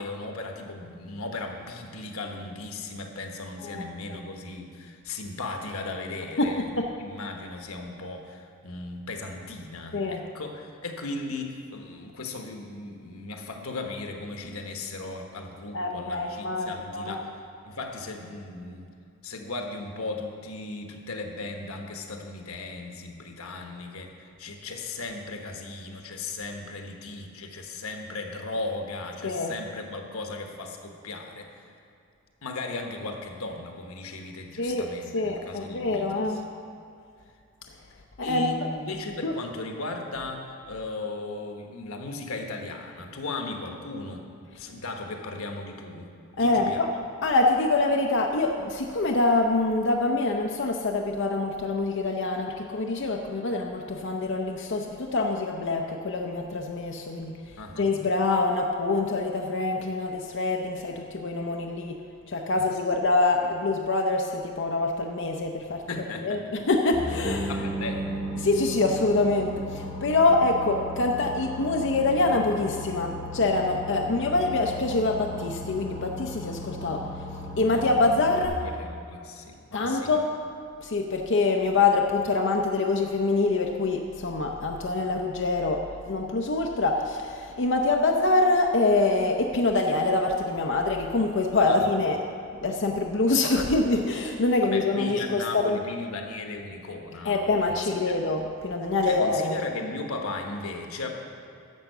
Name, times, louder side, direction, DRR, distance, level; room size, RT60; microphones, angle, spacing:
voice 1, 0.0-6.7 7.0-17.3 17.6-18.9 19.2-31.7 32.4-36.4 38.2-44.2 44.5-46.1 46.4-46.8 57.6-57.9 62.5-62.7 65.9-66.4 67.5-68.2 77.7-77.8 78.6-80.2 91.7-92.2 94.6-98.2 99.0-101.1, left 3 dB, 90° left, 3 dB, 1.2 m, -36 dB
voice 2, 6.4-6.9 9.9-10.2 15.7-17.2 29.2-29.5 34.6-34.9 35.1-36.4 38.2-38.7 39.2-39.3 46.4-46.9 47.2-57.3 57.8-65.8 66.2-67.5 68.4-77.1 77.6-78.7 79.7-80.3 80.8-92.2 92.6-95.8 97.2-99.6, left 3 dB, 60° left, 1 dB, 0.7 m, -25 dB
Boat Water vehicle, 66.9-78.4, left 2 dB, 15° left, 2.1 m, -38 dB
Bass guitar, 67.2-71.2, right 3 dB, 15° right, 0.5 m, -35 dB
10.5 x 7.1 x 6.7 m, 2.4 s
head